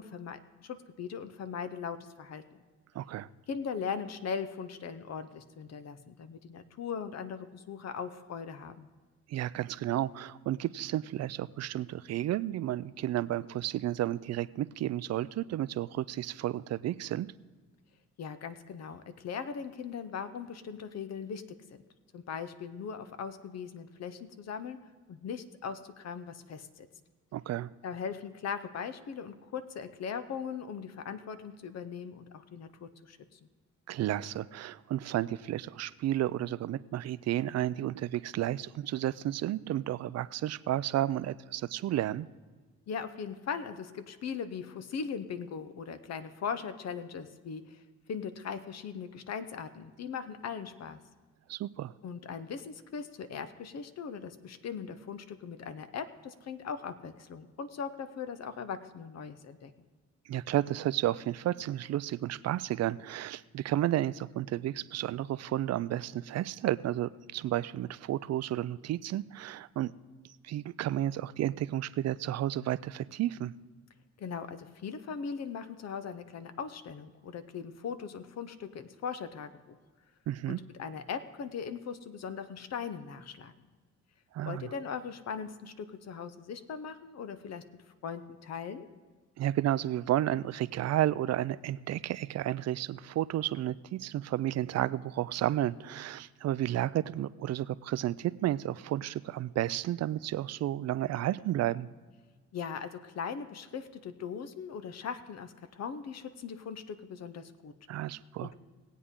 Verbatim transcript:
Vermeid- Schutzgebiete und vermeide lautes Verhalten. Okay. Kinder lernen schnell, Fundstellen ordentlich zu hinterlassen, damit die Natur und andere Besucher auch Freude haben. Ja, ganz genau. Und gibt es denn vielleicht auch bestimmte Regeln, die man Kindern beim Fossiliensammeln direkt mitgeben sollte, damit sie auch rücksichtsvoll unterwegs sind? Ja, ganz genau. Erkläre den Kindern, warum bestimmte Regeln wichtig sind. Zum Beispiel nur auf ausgewiesenen Flächen zu sammeln und nichts auszugraben, was festsitzt. Okay. Da helfen klare Beispiele und kurze Erklärungen, um die Verantwortung zu übernehmen und auch die Natur zu schützen. Klasse. Und fallen dir vielleicht auch Spiele oder sogar Mitmachideen ein, die unterwegs leicht umzusetzen sind, damit auch Erwachsene Spaß haben und etwas dazulernen? Ja, auf jeden Fall. Also es gibt Spiele wie Fossilien-Bingo oder kleine Forscher-Challenges wie Finde drei verschiedene Gesteinsarten. Die machen allen Spaß. Super. Und ein Wissensquiz zur Erdgeschichte oder das Bestimmen der Fundstücke mit einer App, das bringt auch Abwechslung und sorgt dafür, dass auch Erwachsene Neues entdecken. Ja klar, das hört sich auf jeden Fall ziemlich lustig und spaßig an. Wie kann man denn jetzt auch unterwegs besondere Funde am besten festhalten? Also zum Beispiel mit Fotos oder Notizen? Und wie kann man jetzt auch die Entdeckung später zu Hause weiter vertiefen? Genau, also viele Familien machen zu Hause eine kleine Ausstellung oder kleben Fotos und Fundstücke ins Forschertagebuch. Und Mhm. mit einer App könnt ihr Infos zu besonderen Steinen nachschlagen. Wollt ihr Ah. denn eure spannendsten Stücke zu Hause sichtbar machen oder vielleicht mit Freunden teilen? Ja, genau. Also wir wollen ein Regal oder eine Entdeckerecke einrichten und Fotos und Notizen im Familientagebuch auch sammeln. Aber wie lagert man oder sogar präsentiert man jetzt auch Fundstücke am besten, damit sie auch so lange erhalten bleiben? Ja, also kleine beschriftete Dosen oder Schachteln aus Karton, die schützen die Fundstücke besonders gut. Ah, super. Und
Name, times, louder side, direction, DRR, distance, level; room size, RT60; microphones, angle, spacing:
voice 1, 0.0-2.6 3.5-8.9 18.2-21.6 22.1-24.8 25.1-26.9 27.8-33.4 42.9-47.8 48.1-51.0 52.0-59.7 74.2-79.8 80.5-83.5 84.4-87.6 88.0-88.9 102.5-107.7 108.4-108.6, left 6 dB, 60° left, 11 dB, 0.9 m, -39 dB
voice 2, 2.9-3.3 9.3-17.3 27.3-27.7 33.9-42.3 51.5-51.9 60.3-69.9 70.4-73.5 80.3-80.6 84.3-84.7 89.4-101.9 107.9-108.5, right 13 dB, 60° right, 17 dB, 0.5 m, -32 dB
18.5 x 8.4 x 3.7 m, 1.4 s
cardioid pair, 90°, 30 cm